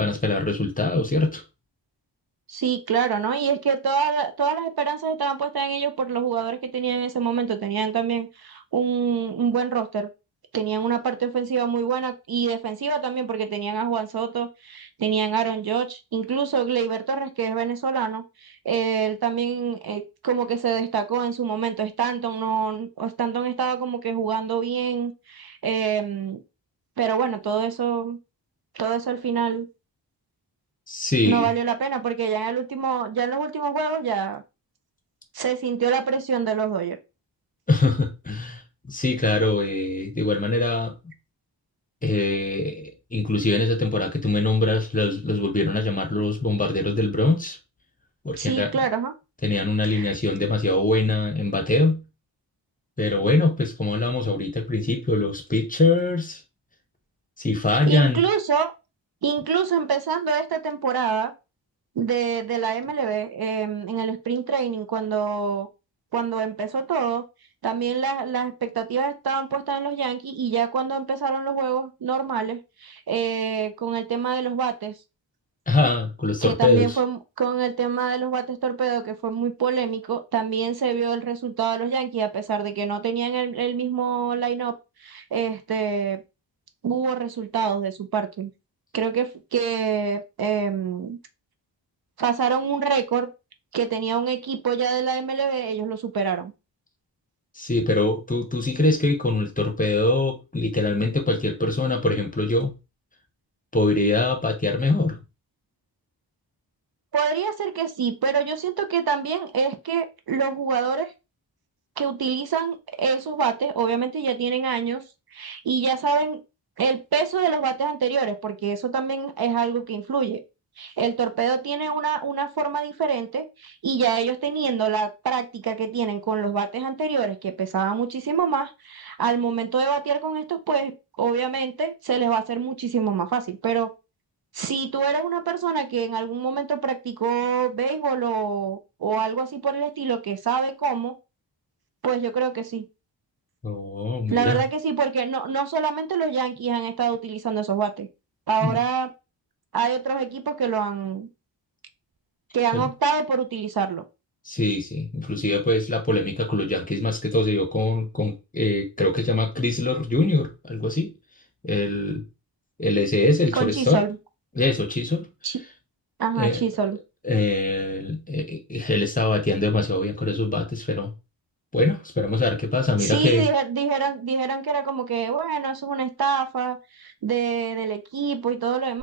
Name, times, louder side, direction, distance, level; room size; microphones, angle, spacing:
voice 1, 0.0-1.4 30.9-31.5 37.7-38.6 38.9-40.9 42.0-47.6 48.2-48.7 49.4-52.0 53.0-56.4 57.4-58.2 75.7-77.0 97.6-102.7 103.7-105.2 143.6-144.6 148.6-148.8 152.7-152.9 154.5-161.1 161.6-162.2 162.8-164.0 164.5-165.3 166.4-166.6 167.2-171.1 171.7-173.5, left 2 dB, 20° left, 0.8 m, -23 dB
voice 2, 2.5-10.1 10.5-26.4 27.0-28.2 28.7-29.7 31.2-34.4 35.3-37.0 48.4-49.1 49.9-50.1 57.8-58.7 59.2-61.3 62.0-65.7 66.1-67.2 67.6-74.9 76.4-84.7 85.0-86.2 86.8-88.5 88.9-91.2 92.2-93.3 93.7-96.5 107.1-111.1 112.0-115.0 115.3-116.4 116.8-120.4 120.8-130.9 131.2-133.9 134.5-141.1 142.0-142.8 144.3-148.1 148.5-149.1 149.7-151.3 152.5-154.0 163.5-164.2 165.4-165.6 166.2-167.0 173.0-179.0, right 6 dB, 55° right, 0.5 m, -25 dB
4.2 x 2.3 x 2.9 m
cardioid pair, 60°, 44 cm